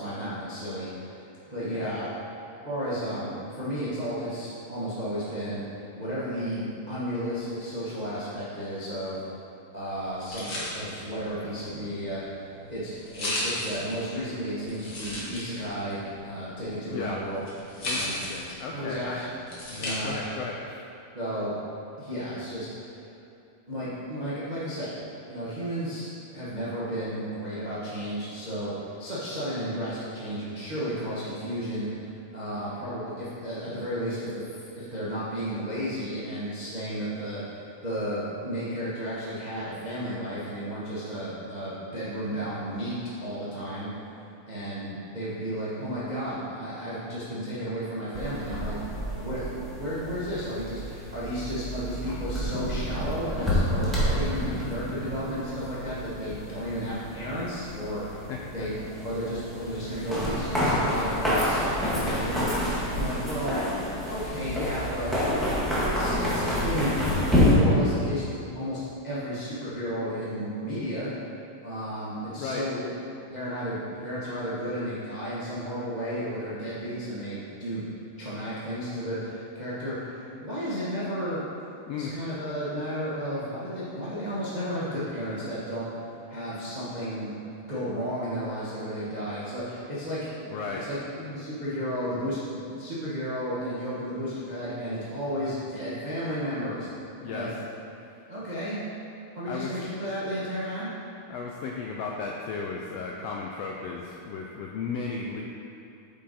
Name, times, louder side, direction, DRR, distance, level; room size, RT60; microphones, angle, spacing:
voice 1, 0.0-2.1 2.6-5.6 6.0-9.2 9.7-12.4 12.7-17.4 17.7-18.1 18.7-19.3 19.7-20.2 21.1-21.5 22.0-22.7 23.7-24.9 25.3-31.9 32.3-43.9 44.5-48.8 49.2-58.7 59.0-63.6 64.1-65.1 65.7-66.9 67.4-71.1 71.6-72.9 73.3-77.8 78.2-81.4 82.0-85.9 86.3-96.9 97.3-97.5 98.3-98.8 99.3-100.9, equal, 75° right, -10 dB, 0.4 m, -33 dB
voice 2, 1.6-2.0 16.9-17.2 17.8-19.2 19.8-20.8 58.0-58.9 72.3-72.6 81.9-82.1 90.4-90.8 97.2-97.5 99.5-99.7 101.3-105.4, left 5 dB, 90° left, -1 dB, 1.4 m, -35 dB
sound 1, 9.9-20.4, left 1 dB, 40° left, 1.5 m, -36 dB
sound 2, 48.1-67.5, left 1 dB, ahead, 0.5 m, -29 dB
8.5 x 5.5 x 4.2 m, 2.7 s
omnidirectional pair, 3.3 m